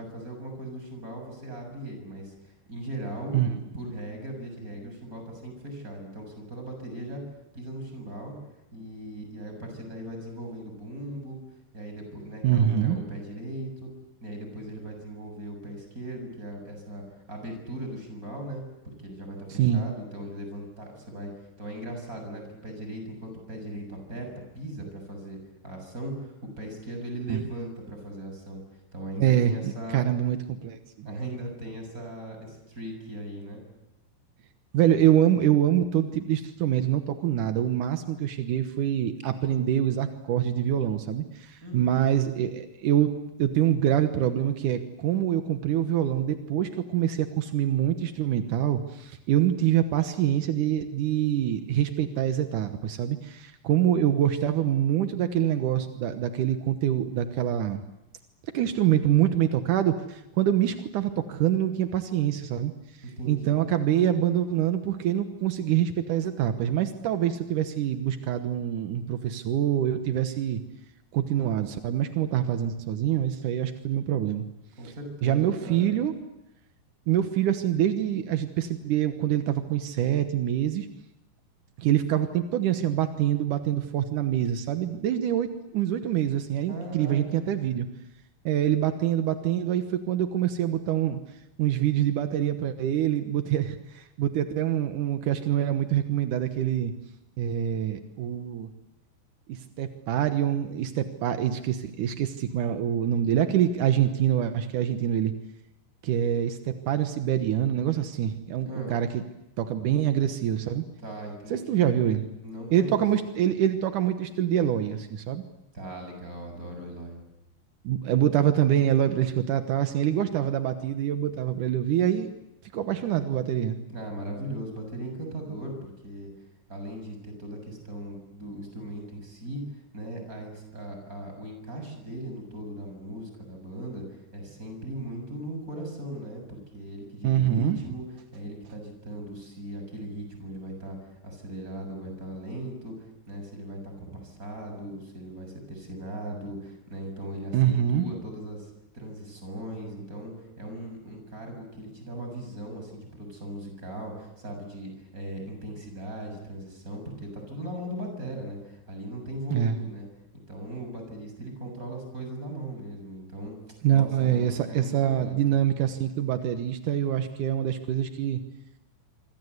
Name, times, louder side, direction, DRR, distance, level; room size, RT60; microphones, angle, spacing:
voice 1, 0.0-2.3 2.7-7.2 7.5-8.3 8.7-11.4 11.7-13.9 14.2-17.0 17.3-21.3 21.6-28.6 28.9-30.0 31.0-33.6 41.6-42.0 63.0-63.6 74.8-75.9 86.7-87.5 108.6-108.9 111.0-111.8 112.4-113.0 115.7-117.2 123.9-126.3 126.7-129.6 129.9-138.0 138.3-143.0 143.3-160.1 160.5-163.5 163.9-165.4, right 1 dB, 15° right, 4 dB, 7.1 m, -38 dB
voice 2, 12.4-13.0 19.5-19.8 27.3-27.4 29.2-31.2 34.7-43.1 43.4-57.8 58.5-62.7 63.3-70.6 71.1-74.4 75.2-76.1 77.1-80.9 81.8-87.9 88.5-91.2 91.6-96.9 97.4-98.7 99.5-105.3 106.0-109.2 109.6-110.8 111.5-112.3 112.7-115.4 117.8-122.3 122.7-123.8 137.2-137.8 147.5-148.1 159.5-159.8 163.8-168.4, right 11 dB, 75° right, 8 dB, 1.9 m, -25 dB
26.5 x 25.5 x 8.1 m, 0.90 s
omnidirectional pair, 5.4 m